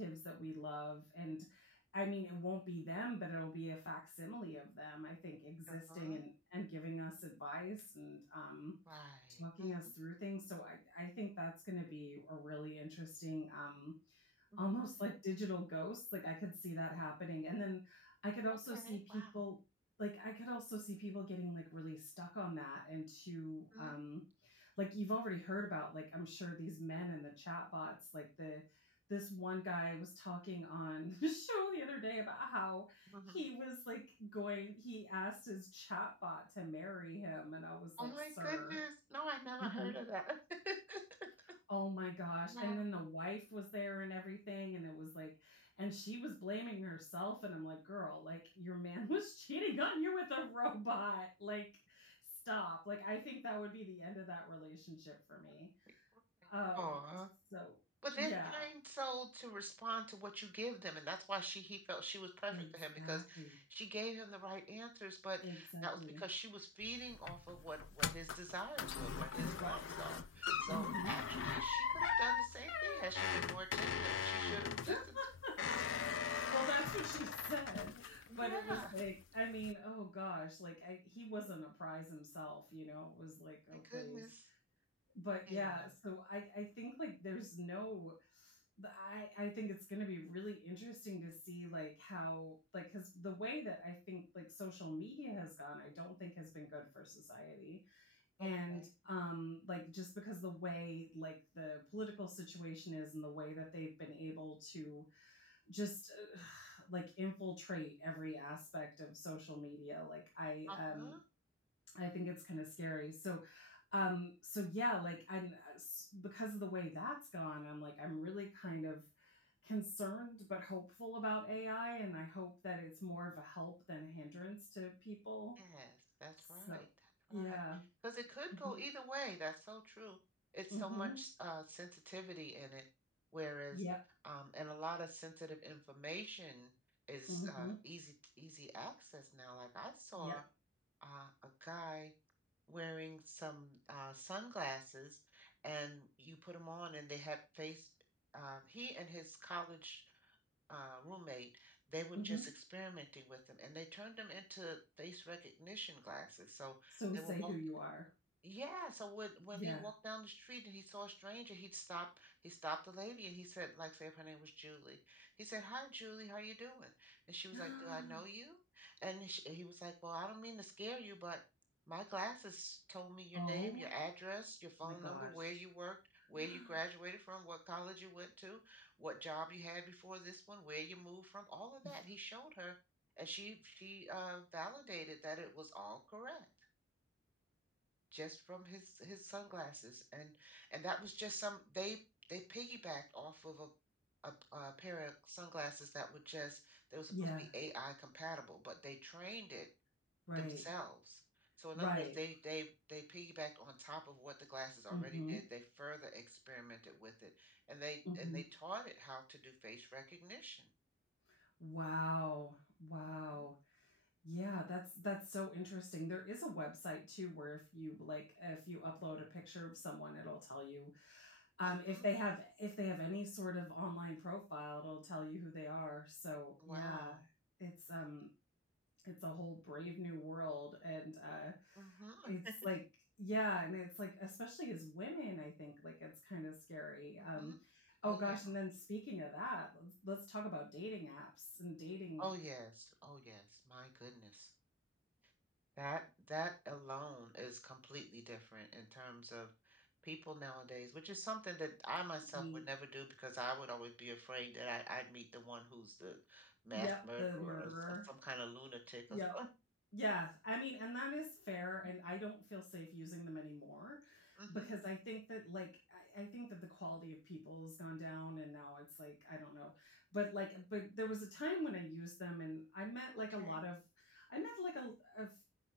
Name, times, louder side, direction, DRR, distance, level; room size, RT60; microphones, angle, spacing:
voice 1, 0.0-8.7 9.4-19.6 20.0-38.1 38.4-38.8 39.6-39.9 41.7-52.2 52.5-56.0 56.4-56.9 57.5-57.8 58.2-58.6 62.5-62.7 63.0-63.5 65.4-66.2 69.4-69.8 70.7-71.2 74.7-75.8 76.2-84.2 85.1-111.2 111.9-125.6 126.7-126.9 127.3-127.8 128.6-128.7 130.7-131.2 133.7-134.0 137.3-137.8 140.2-140.4 152.2-152.4 157.0-158.1 159.5-159.9 167.5-168.2 173.3-173.9 174.8-175.3 176.4-176.7 181.8-182.0 197.1-197.5 200.3-200.6 201.7-202.2 204.9-205.4 208.1-208.4 211.3-213.9 214.2-227.3 227.6-228.3 229.0-232.8 233.2-242.3 252.3-252.6 256.7-258.1 259.1-259.3 259.9-275.4, left 1 dB, 65° left, 1 dB, 1.9 m, -44 dB
voice 2, 5.7-6.2 8.9-9.7 14.5-14.9 18.5-19.4 23.7-24.0 33.1-33.4 38.0-40.4 40.6-41.0 42.5-42.8 55.3-55.5 56.1-56.2 56.8-57.3 58.0-75.0 78.3-78.9 83.7-84.5 85.5-85.7 98.4-98.9 110.7-111.2 125.6-126.9 127.3-127.6 128.0-130.2 130.5-132.8 133.3-133.8 134.2-136.7 137.1-140.4 141.0-142.1 142.7-147.9 148.3-150.4 150.7-157.5 158.4-171.4 171.9-182.7 183.2-186.5 188.1-192.0 192.3-193.7 194.2-199.7 200.4-201.2 201.6-210.6 213.3-213.5 221.6-222.0 226.6-227.2 228.0-228.1 231.8-232.5 237.2-237.6 238.0-238.4 242.2-244.5 245.8-246.0 246.3-259.5 264.4-264.7 273.1-273.6, right 1 dB, 10° right, 4 dB, 1.7 m, -48 dB
sound 1, 66.8-78.4 78.7-79.2 79.6-79.7, left 7 dB, 85° left, 0.5 m, -40 dB
16.0 x 5.7 x 3.0 m, 0.25 s
head